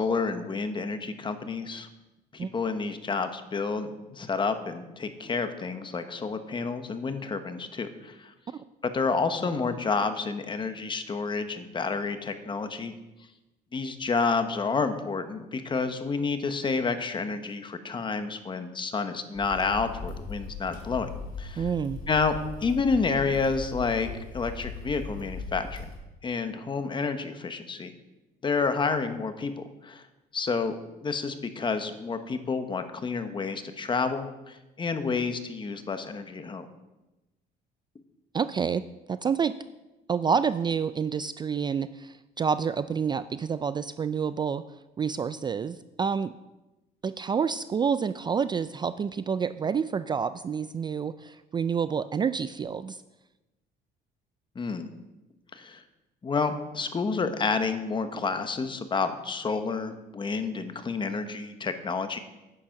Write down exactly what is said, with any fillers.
solar and wind energy companies. People in these jobs build, set up, and take care of things like solar panels and wind turbines too. Oh, But there are also more jobs in energy storage and battery technology. These jobs are important because we need to save extra energy for times when the sun is not out or the wind's not blowing. mm, Now, even in areas like electric vehicle manufacturing and home energy efficiency, they're hiring more people. So, this is because more people want cleaner ways to travel and ways to use less energy at home. okay. That sounds like a lot of new industry and jobs are opening up because of all this renewable resources. Um, like how are schools and colleges helping people get ready for jobs in these new renewable energy fields? Hmm. Well, schools are adding more classes about solar, wind, and clean energy technology.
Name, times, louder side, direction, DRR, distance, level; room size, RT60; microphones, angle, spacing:
voice 1, 0.0-1.9 2.3-8.3 8.9-12.9 13.7-21.1 21.4-21.6 22.1-22.3 22.6-24.1 24.3-25.8 26.2-27.9 28.4-30.0 30.3-30.8 31.0-36.7 54.5-54.9 55.5-55.8 56.2-62.2, left 4 dB, 30° left, 9 dB, 1.1 m, -29 dB
sound 1, 19.3-26.0, left 4 dB, 60° left, 5.1 m, -39 dB
voice 2, 21.6-22.0 38.3-38.8 39.1-39.5 40.1-44.6 45.0-46.3 47.0-53.0, right 6 dB, 25° right, 14 dB, 0.3 m, -28 dB
9.8 x 9.0 x 5.9 m, 1.0 s
cardioid pair, 110°, 17 cm